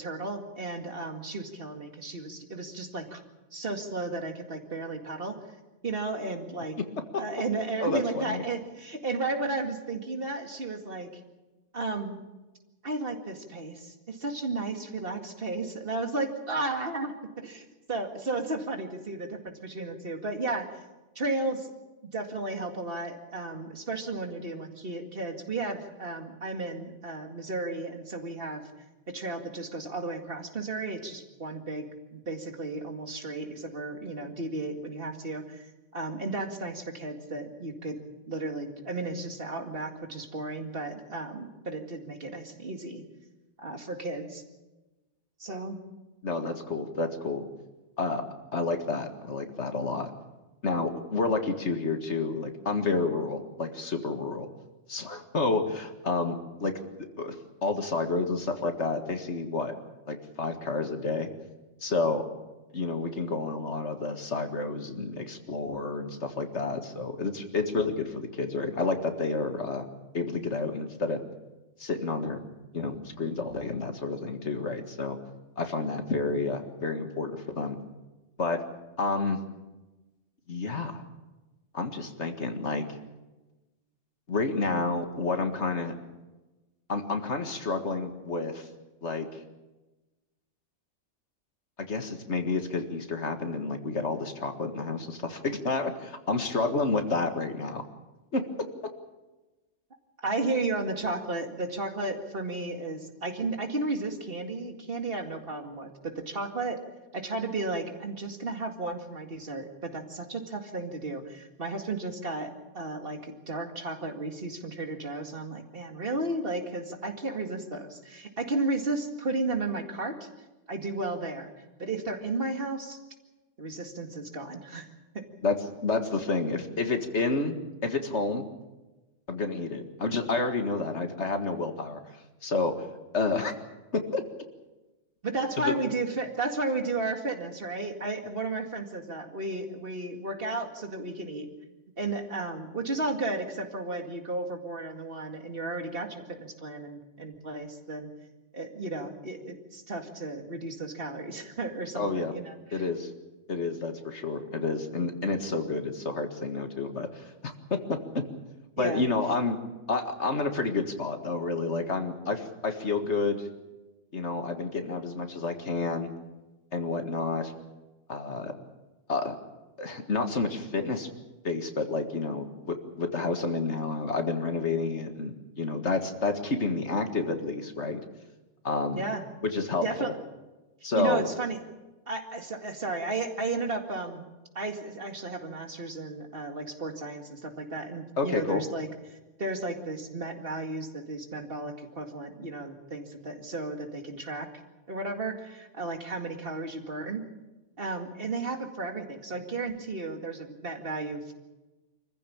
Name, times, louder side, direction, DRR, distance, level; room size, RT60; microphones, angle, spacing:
voice 1, 0.0-3.2 3.5-5.4 5.8-6.8 7.2-11.2 11.7-12.2 12.8-20.8 21.2-21.7 22.0-28.7 29.1-35.7 35.9-38.0 38.3-43.0 43.6-44.4 45.4-45.8 100.2-106.8 107.1-120.2 120.7-121.5 121.8-123.0 123.6-124.9 125.1-125.2 135.2-141.5 142.0-148.1 148.5-152.8 158.8-159.0 179.0-179.2 179.8-180.2 180.9-181.6 182.1-184.3 184.5-188.9 189.4-194.5 194.9-197.2 197.8-201.3, right 2 dB, 50° right, 4 dB, 2.4 m, -34 dB
voice 2, 7.8-8.4 46.2-47.5 48.0-48.2 48.5-50.1 50.6-54.5 54.9-56.8 57.2-59.7 60.1-61.3 61.8-62.2 62.7-69.9 70.1-71.2 71.8-72.4 72.7-75.2 75.6-77.8 78.4-78.6 79.0-79.4 80.5-81.0 81.7-82.8 84.3-85.9 86.9-88.7 89.0-89.4 91.8-97.8 98.3-98.5 125.4-125.6 125.8-127.6 127.8-128.5 129.3-132.7 133.1-133.5 133.9-134.2 135.6-135.8 151.9-152.3 152.7-153.1 153.5-158.2 158.8-159.6 159.9-163.5 164.1-166.1 166.7-167.5 168.1-168.5 169.1-169.4 169.8-171.1 171.4-178.0 178.6-179.0 179.4-180.1 180.8-181.3 188.2-188.6, left 3 dB, 70° left, 6 dB, 2.1 m, -30 dB
25.0 x 15.0 x 8.8 m, 1.1 s
omnidirectional pair, 1.2 m